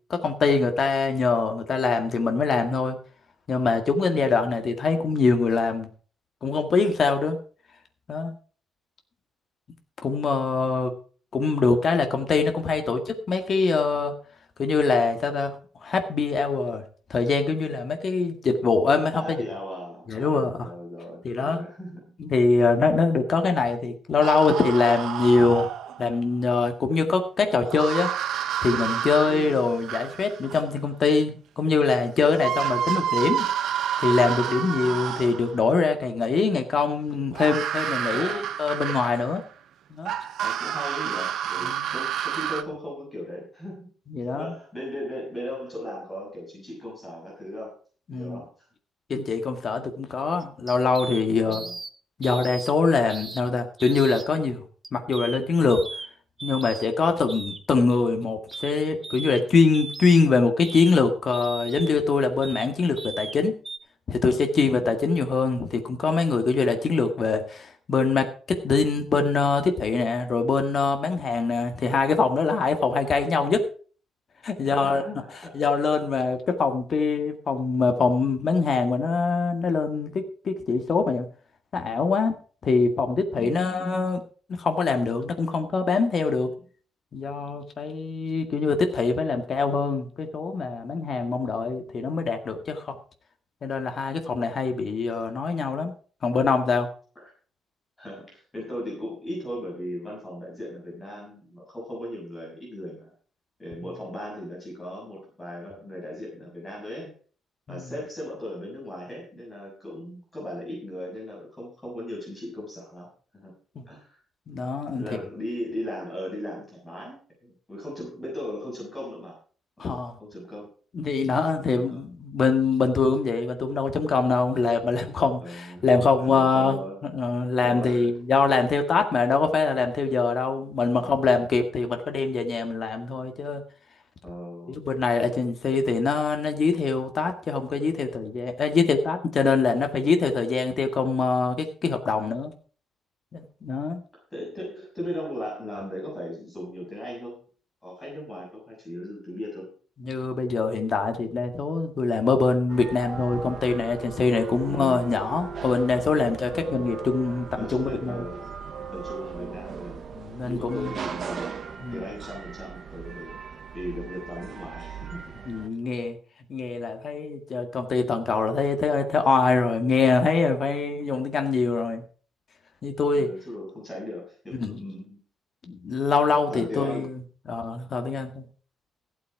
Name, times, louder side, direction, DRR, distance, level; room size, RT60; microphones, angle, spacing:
voice 1, 0.1-3.0 3.5-5.9 6.4-7.4 8.1-8.3 10.0-10.9 11.3-14.1 14.6-15.6 15.8-16.8 17.1-19.4 20.1-20.7 21.2-21.6 22.2-25.7 26.0-28.1 28.6-33.5 34.0-39.4 39.9-40.1 41.6-41.9 44.1-44.5 48.1-48.4 49.1-51.6 52.2-54.6 54.9-55.8 56.4-63.5 64.1-73.6 74.4-75.0 75.5-81.3 81.7-82.3 82.6-84.2 84.5-86.5 87.1-93.0 93.6-95.9 96.2-96.9 107.7-107.9 113.8-113.9 114.5-115.0 119.8-120.2 120.9-126.8 127.0-133.6 134.7-142.5 143.3-144.0 150.0-158.2 160.2-160.9 161.8-162.0 165.5-166.2 166.5-172.0 172.8-173.3 174.5-174.8 175.7-177.2 177.5-178.5, left 4 dB, 35° left, 6 dB, 1.8 m, -24 dB
voice 2, 19.1-22.2 29.2-29.7 34.7-35.0 38.1-38.5 40.4-43.9 44.3-47.7 48.1-48.5 51.4-51.8 74.6-75.5 83.3-84.1 86.3-86.7 97.1-97.3 98.0-103.1 103.6-107.1 107.7-113.1 113.3-113.5 113.9-114.2 114.9-119.4 119.8-119.9 120.2-120.7 121.2-122.0 125.4-125.9 126.2-127.0 127.6-128.1 134.2-134.8 144.3-147.4 147.8-149.7 154.7-155.1 156.5-156.9 157.6-158.5 158.9-160.1 160.4-161.6 161.9-163.3 163.7-165.3 173.1-175.2 176.5-177.1, equal, 10° left, -4 dB, 6.4 m, -37 dB
sound 1, 24.2-26.1 27.6-30.6 32.0-32.1 32.3-35.6 37.3-39.4 40.0-42.6, right 10 dB, 65° right, 0.8 m, -29 dB
sound 2, 50.4-51.2 51.5-51.9 52.2-52.7 53.1-53.4 53.8-54.3 54.8-55.4 55.7-56.1 56.4-56.9 57.3-57.6 58.5-58.7 59.0-59.4 59.7-60.2 60.6-60.9 61.3-61.9 62.4-62.7 63.0-63.3 63.6-63.8, right 3 dB, 15° right, 0.8 m, -37 dB
sound 3, 152.7-165.7, right 6 dB, 40° right, 1.0 m, -38 dB
15.0 x 8.4 x 4.8 m, 0.41 s
cardioid pair, 170°, 0 cm